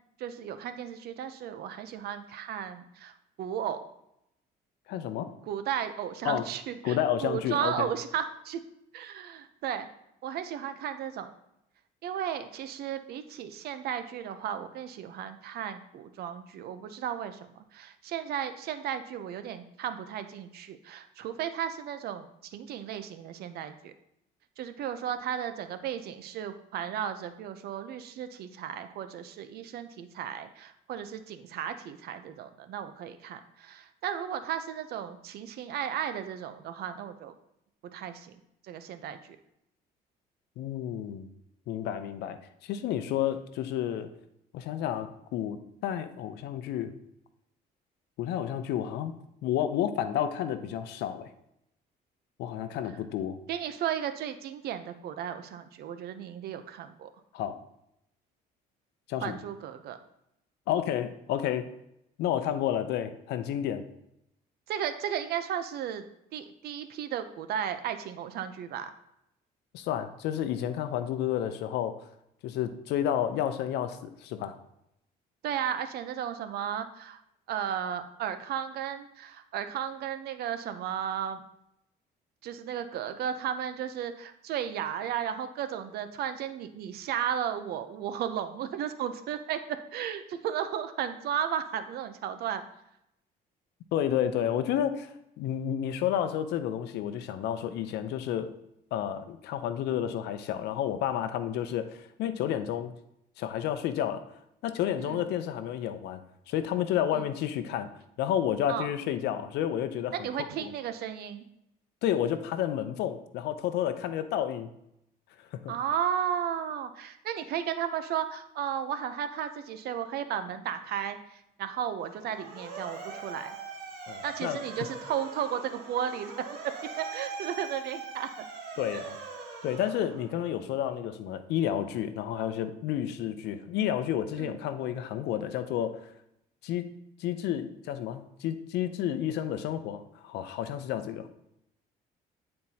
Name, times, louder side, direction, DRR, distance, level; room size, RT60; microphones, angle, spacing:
voice 1, 0.2-3.8 5.5-8.6 8.9-9.9 10.2-11.3 12.0-23.9 24.6-37.3 37.9-38.3 38.7-39.4 53.5-57.1 59.2-60.0 64.7-66.0 66.3-68.9 75.4-77.2 77.5-81.4 82.4-92.6 105.0-105.2 107.1-107.2 108.7-108.9 110.1-111.4 115.7-123.5 124.2-126.3 126.6-128.5 128.9-129.0 134.4-134.6, right 9 dB, 70° right, 10 dB, 0.6 m, -34 dB
voice 2, 4.9-5.3 6.2-6.4 6.8-7.9 40.6-41.3 41.7-44.1 44.5-47.0 48.2-49.1 49.4-51.3 52.4-53.4 57.3-57.6 59.1-59.4 60.7-61.7 62.2-63.8 69.7-71.9 72.4-74.6 93.9-98.5 98.9-102.9 103.4-104.2 104.6-107.9 108.2-110.3 110.6-110.7 112.0-114.7 115.4-115.7 124.1-124.6 128.8-129.2 129.6-136.1 136.6-136.9 137.2-141.3, left 10 dB, 80° left, 10 dB, 0.6 m, -31 dB
Motor vehicle (road) / Siren, 122.0-130.6, right 5 dB, 85° right, 1.5 m, -42 dB
9.5 x 4.3 x 2.8 m, 0.80 s
cardioid pair, 110°, 17 cm